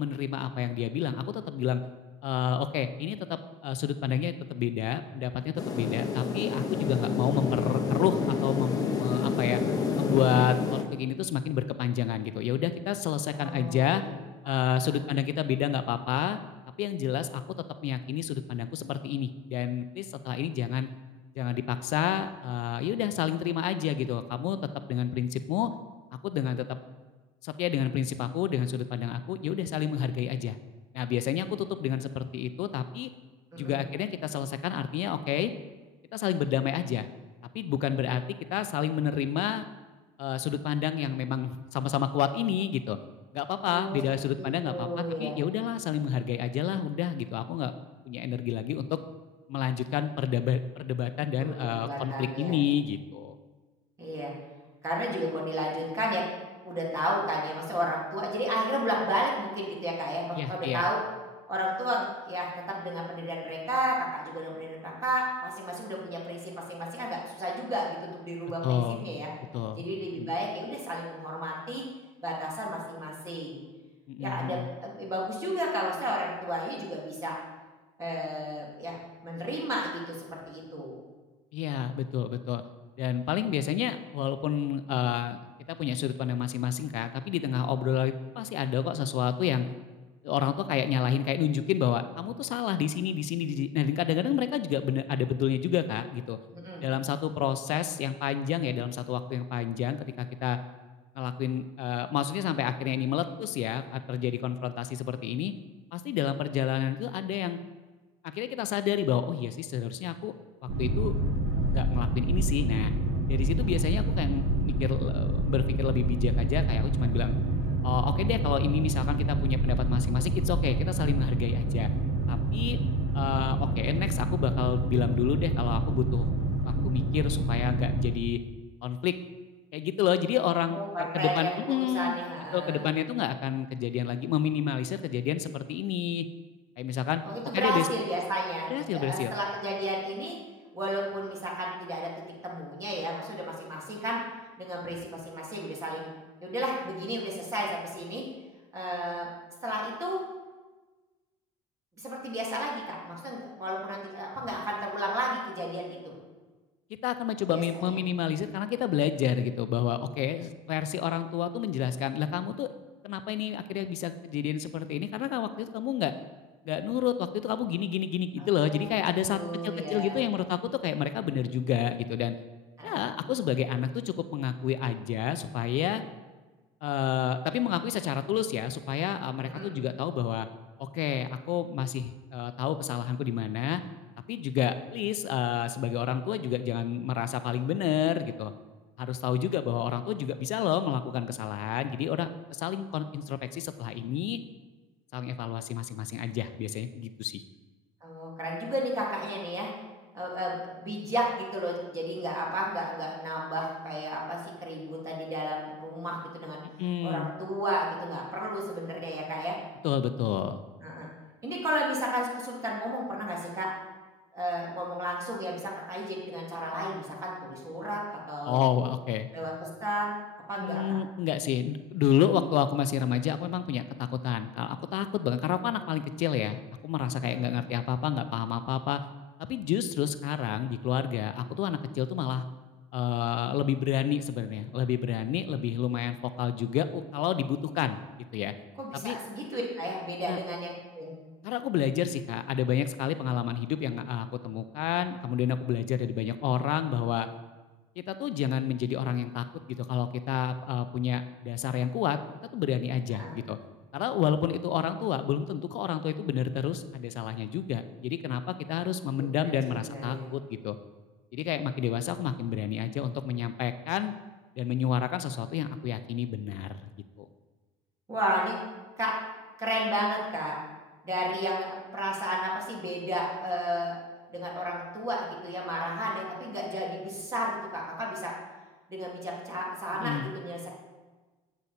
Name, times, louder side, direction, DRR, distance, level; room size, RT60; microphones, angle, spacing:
voice 1, 0.0-1.8 2.2-9.6 10.0-14.0 14.4-16.4 16.8-17.4 17.8-20.9 21.4-24.6 24.9-25.7 26.2-26.7 27.4-30.6 30.9-33.1 33.6-35.5 36.1-37.1 37.5-38.2 38.5-39.7 40.2-43.0 43.3-47.7 48.1-49.0 49.5-53.4 60.4-60.8 68.6-69.0 69.5-69.9 70.1-70.3 74.1-74.7 81.5-82.6 83.0-85.4 85.7-89.7 90.2-96.4 96.8-100.6 101.2-105.5 105.9-107.6 108.2-110.3 110.8-111.1 111.7-112.9 113.3-117.3 117.8-121.9 122.3-122.8 123.1-126.3 126.6-128.4 128.8-129.1 129.7-132.2 132.5-136.3 136.8-137.2 137.5-137.9 138.7-139.3 157.0-162.7 163.0-166.1 166.6-172.4 172.8-176.0 176.8-180.5 180.8-183.8 184.3-188.5 189.0-194.4 195.1-197.4 206.8-207.3 209.8-210.6 218.5-219.3 220.6-229.0 229.4-232.4 232.9-238.0 238.3-238.5 238.9-239.2 240.3-240.4 241.4-247.3 248.0-252.2 252.5-253.6 253.9-260.8 261.3-264.1 264.6-266.8 267.2-267.3 279.9-280.3, left 11 dB, 70° left, 12 dB, 0.4 m, -30 dB
sound 1, 5.6-10.8, left 5 dB, 30° left, 0.8 m, -29 dB
voice 2, 13.3-14.1 14.5-14.6 14.8-15.0 33.5-33.8 43.7-44.0 44.4-45.4 51.4-52.5 54.0-54.3 54.8-56.2 56.6-61.0 61.5-69.3 69.7-71.8 72.2-73.6 74.2-77.4 78.0-79.0 79.2-80.9 96.5-96.8 130.7-131.5 131.8-132.9 137.3-140.4 140.7-142.1 142.4-144.2 144.6-146.1 146.4-148.2 148.7-149.3 149.6-150.2 152.0-156.0 157.5-158.0 168.4-170.2 172.8-173.0 179.4-179.7 198.0-199.7 200.1-206.6 207.0-209.6 210.8-211.1 211.4-213.7 214.3-218.8 219.3-220.1 220.5-221.0 227.3-227.4 238.8-241.1 253.1-253.4 259.2-260.3 268.1-268.6 269.0-269.1 269.6-270.6 271.0-274.0 274.3-278.3 278.9-280.7, equal, 25° right, -2 dB, 2.5 m, -33 dB
Boat Water vehicle, 110.7-128.1, right 2 dB, 65° right, 1.4 m, -27 dB
8.1 x 8.0 x 4.2 m, 1.2 s
cardioid pair, 130°, 12 cm